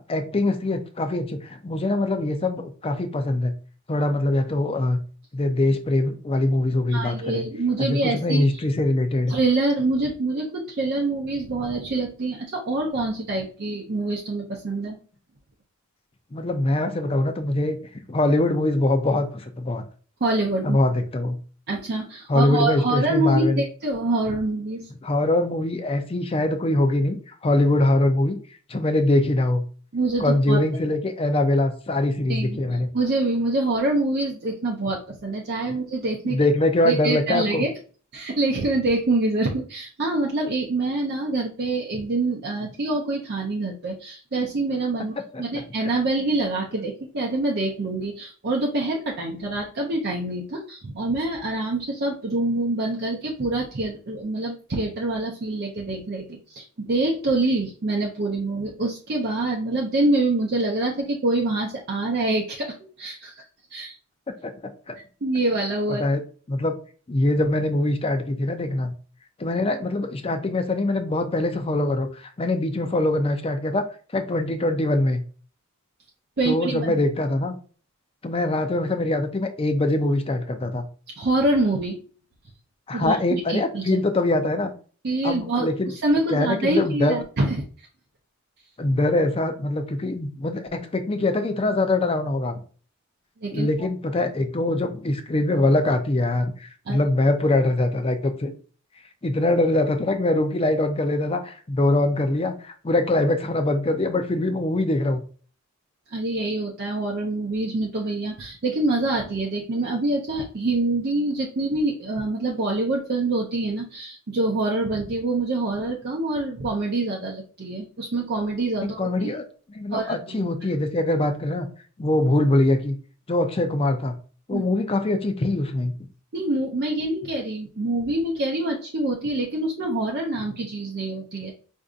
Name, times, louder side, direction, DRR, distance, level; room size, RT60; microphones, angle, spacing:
voice 1, 0.0-3.5 3.9-5.0 5.3-7.4 7.8-9.3 16.3-17.8 18.1-19.8 20.6-21.4 22.3-23.6 25.0-28.4 28.7-29.6 30.2-32.9 36.3-37.6 45.3-45.6 64.4-65.0 66.0-66.2 66.5-66.7 67.1-68.9 69.4-73.9 74.1-75.2 76.4-77.6 78.2-80.8 82.9-84.7 85.2-85.9 86.3-87.2 88.8-92.6 93.5-98.5 99.2-105.2 118.8-119.4 119.7-121.7 122.0-123.0 123.3-124.1 124.5-125.9, left 2 dB, 25° left, 7 dB, 0.5 m, -23 dB
voice 2, 6.9-8.6 9.3-15.0 20.2-20.8 21.7-24.9 29.9-30.6 32.3-32.6 32.9-36.5 36.8-37.7 38.1-63.4 63.7-64.0 65.2-66.0 76.4-77.0 81.2-82.0 82.9-84.0 85.0-87.9 93.4-93.7 96.9-97.0 106.1-119.4 119.9-120.7 124.5-124.6 126.3-131.5, right 2 dB, 50° right, -1 dB, 0.6 m, -26 dB
4.8 x 2.7 x 2.4 m, 0.40 s
head